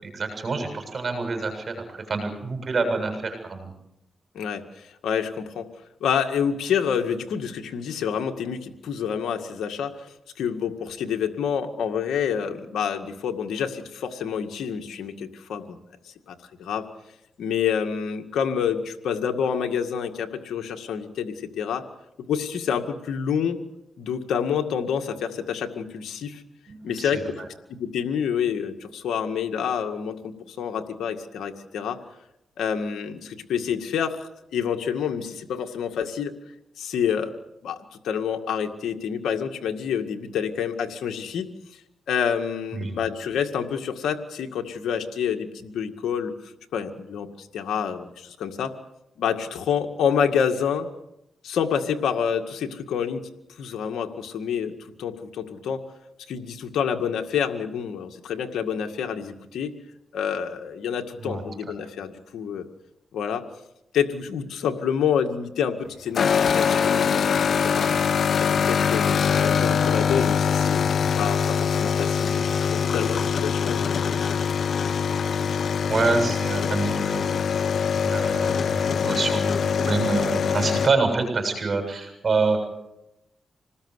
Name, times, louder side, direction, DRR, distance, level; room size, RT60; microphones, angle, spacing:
voice 1, 0.0-3.7 26.7-27.5 42.7-43.0 61.2-61.4 75.9-82.7, right 3 dB, 50° right, 6 dB, 7.4 m, -27 dB
voice 2, 4.3-5.7 6.0-15.8 16.0-16.8 17.4-21.8 22.3-23.6 24.0-26.4 26.8-27.5 27.8-32.0 32.6-36.3 36.8-37.3 37.6-37.8 38.0-41.5 42.1-46.3 46.7-48.7 49.2-50.9 51.4-53.2 53.6-54.7 55.0-55.8 56.3-59.7 60.1-62.7 63.1-63.4 63.9-67.9 68.4-73.9, left 7 dB, 85° left, 4 dB, 2.0 m, -28 dB
sound 1, 66.1-80.9, left 6 dB, 65° left, 1.0 m, -23 dB
27.0 x 19.5 x 8.2 m, 0.85 s
cardioid pair, 65°, 0 cm